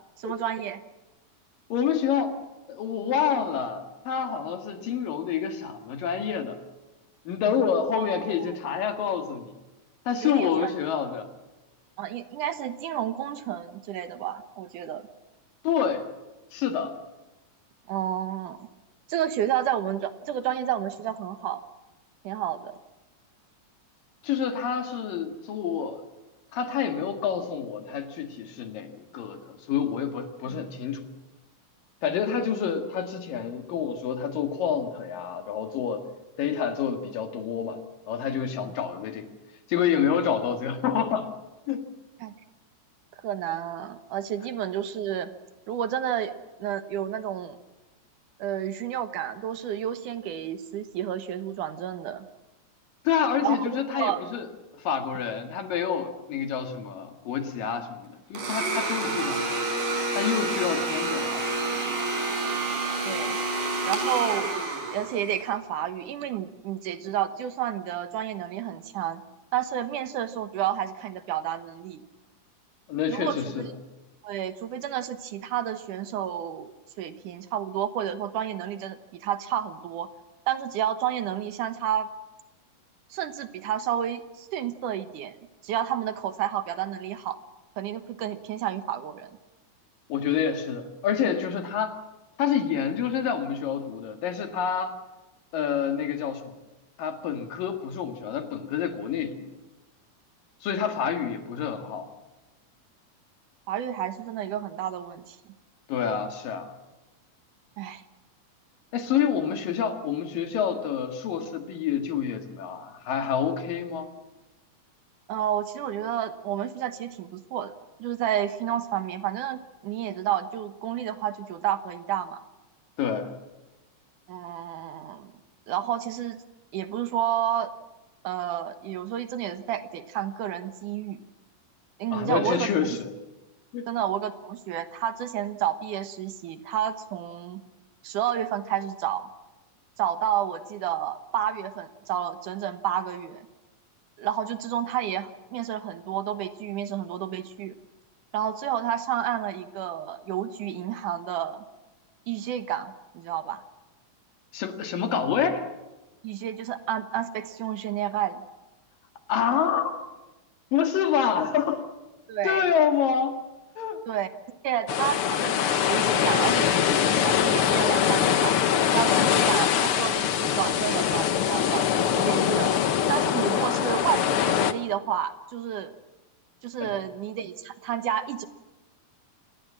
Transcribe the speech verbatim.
什么专业？我们学校我忘了，他好像是金融的一个什么专业的，你等我后面可以去查一下告诉你。他是我们学校的。啊，应应该是金融工程之类的吧，我觉得。对，是的。嗯，这个学校在我们专这个专业在我们学校很好，挺好的。就是他是做。他他也没有告诉我他具体是哪个的，所以我也不不是很清楚。反正他就是他之前跟我说他做 quant 呀，然后做 data 做的比较多嘛，然后他就想找一个这个，结果也没有找到最后。特难啊，而且基本就是如果真的那有那种呃需要感，都是优先给实习和学徒转正的。对啊，而且就是他也不是。法国人，他没有那个叫什么国籍啊什么的，因为他他真的是，他又需要签证啊。对，然后而且也得看法语，因为你你得知道，就算你的专业能力很强，但是面试的时候主要还是看你的表达能力。那确实是。对，除非真的是其他的选手水平差不多，或者说专业能力真的比他差很多，但是只要专业能力相差。甚至比他稍微逊色一点，只要他们的口才好，表达能力好，肯定会更偏向于法国人。我觉得也是，而且就是他，他是研究生在我们学校读的，但是他，呃，那个叫什么？他本科不是我们学校，他本科在国内读，所以他法语也不是很好。法语还是真的一个很大的问题。对啊，是啊。唉。哎，所以我们学校，我们学校的硕士毕业就业怎么样啊？还还 OK 吗？呃，我其实我觉得我们学校其实挺不错的，就是在 finance 方面，反正你也知道，就公立的话就九大和一大嘛。对。嗯，然后其实也不是说，呃，有时候真的也是得得看个人机遇。你知道我有个同学，真的我有个同学，他之前找毕业实习，他从十二月份开始找。找到我记得八月份，找了整整八个月，然后就之中他也面试了很多都被拒，面试很多都被拒，然后最后他上岸了一个邮局银行的 E J 岗，你知道吧？什么什么岗位 ？E J 就是 inspection générale。啊？不是吧？对。这样吗？对，而且他但是如果是外国人的话，就是就是你得参参加一整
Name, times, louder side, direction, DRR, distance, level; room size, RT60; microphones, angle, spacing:
voice 1, 0.2-0.8 7.9-8.3 10.2-10.7 12.0-15.0 17.9-18.7 19.1-21.6 22.2-22.7 30.5-30.6 42.2-42.3 43.2-45.3 45.7-46.3 46.6-47.6 48.4-52.3 53.4-54.2 63.0-63.4 63.8-64.5 64.9-69.2 69.5-72.0 73.1-73.7 74.2-80.1 80.5-82.1 83.1-85.4 85.6-87.4 87.8-89.4 103.7-105.4 107.8-108.0 115.3-117.7 118.0-122.4 124.3-125.3 125.7-126.4 126.7-127.7 128.2-131.2 132.0-132.7 133.9-137.6 138.0-139.3 140.0-143.5 144.2-147.7 148.3-151.6 152.3-153.6 156.2-158.4 162.3-162.7 164.1-164.3 164.6-166.7 166.9-168.6 168.9-172.7 173.1-175.9 176.6-178.5, right 10 dB, 70° right, 11 dB, 2.6 m, -30 dB
voice 2, 1.7-2.4 2.7-6.6 7.3-9.5 10.1-11.3 15.6-16.0 16.5-17.0 24.2-26.0 26.5-31.1 32.0-36.0 36.4-37.8 38.1-39.3 39.7-41.3 41.7-41.9 53.1-54.5 54.8-59.6 60.1-62.0 72.9-73.7 90.1-91.9 92.4-94.9 95.5-96.5 97.0-99.5 100.6-102.1 105.9-106.7 108.9-114.1 123.0-123.3 132.1-133.1 133.7-133.9 154.5-155.6 159.3-160.0 160.7-161.8 162.4-163.4 163.8-164.0 176.8-177.0, left 8 dB, 85° left, 7 dB, 3.6 m, -27 dB
Domestic sounds home sounds, 58.4-65.4, right 2 dB, 85° right, 6.8 m, -28 dB
sound 1, 164.9-174.7, left 9 dB, 65° left, 1.4 m, -23 dB
27.0 x 19.0 x 7.5 m, 1.1 s
omnidirectional pair, 3.8 m